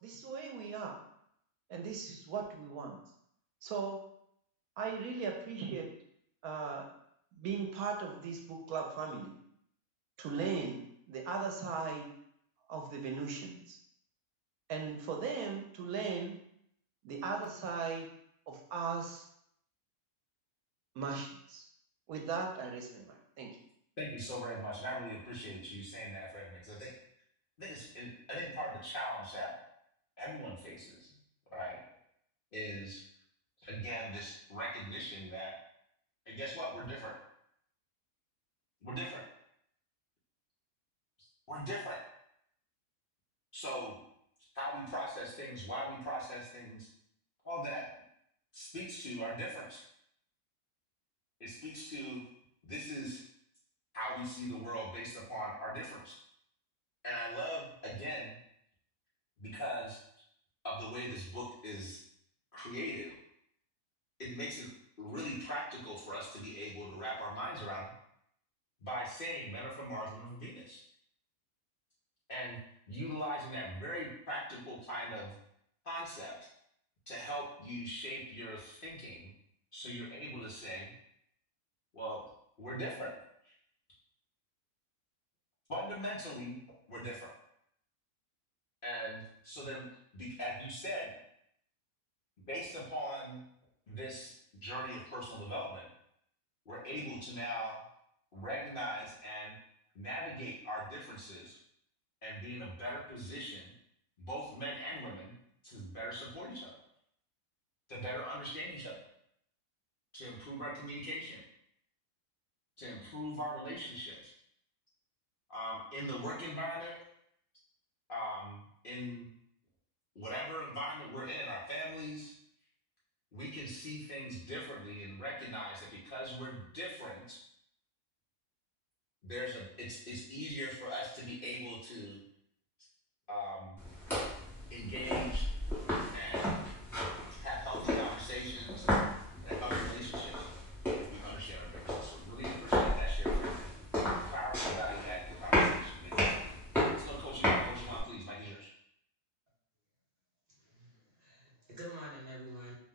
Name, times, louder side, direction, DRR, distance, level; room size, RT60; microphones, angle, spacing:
voice 1, 0.0-1.0 1.7-3.0 3.6-4.0 4.8-5.9 6.4-6.8 7.4-9.3 10.2-12.1 12.7-13.8 14.7-16.4 17.0-18.1 18.5-19.2 21.0-21.7 22.1-23.5, right 5 dB, 80° right, 2 dB, 1.0 m, -38 dB
voice 2, 24.0-26.9 27.6-29.5 30.2-31.1 31.5-31.8 32.5-33.0 33.6-35.5 36.3-37.1 38.8-39.2 41.5-42.0 43.5-44.0 44.5-46.9 47.4-47.8 48.5-49.8 51.4-52.2 52.6-53.2 53.9-56.2 57.0-58.4 59.4-60.0 60.6-62.0 62.5-63.2 64.2-64.7 65.0-67.9 68.8-70.8 72.3-72.6 72.9-75.3 75.8-76.3 77.1-79.3 79.7-80.9 81.9-82.2 82.6-83.1 83.4-83.5 85.7-86.6 86.9-87.3 88.8-89.8 90.1-91.1 92.4-93.4 93.9-94.3 94.6-95.9 96.7-97.8 98.3-99.5 99.9-101.6 102.2-103.7 104.2-105.3 105.6-106.7 107.9-109.0 110.1-111.4 112.8-114.3 115.5-117.0 118.1-119.3 120.1-122.3 123.3-127.4 129.2-132.2 133.3-133.8 134.7-135.5 136.1-136.6 137.4-138.9 139.4-140.5 141.1-143.7 144.3-146.6 147.0-148.7, equal, 50° left, -7 dB, 0.7 m, -41 dB
sound 1, 133.8-148.0, left 1 dB, ahead, 0.7 m, -34 dB
voice 3, 150.6-152.7, equal, 45° right, -5 dB, 1.0 m, -48 dB
2.7 x 2.1 x 3.5 m, 0.71 s
omnidirectional pair, 1.5 m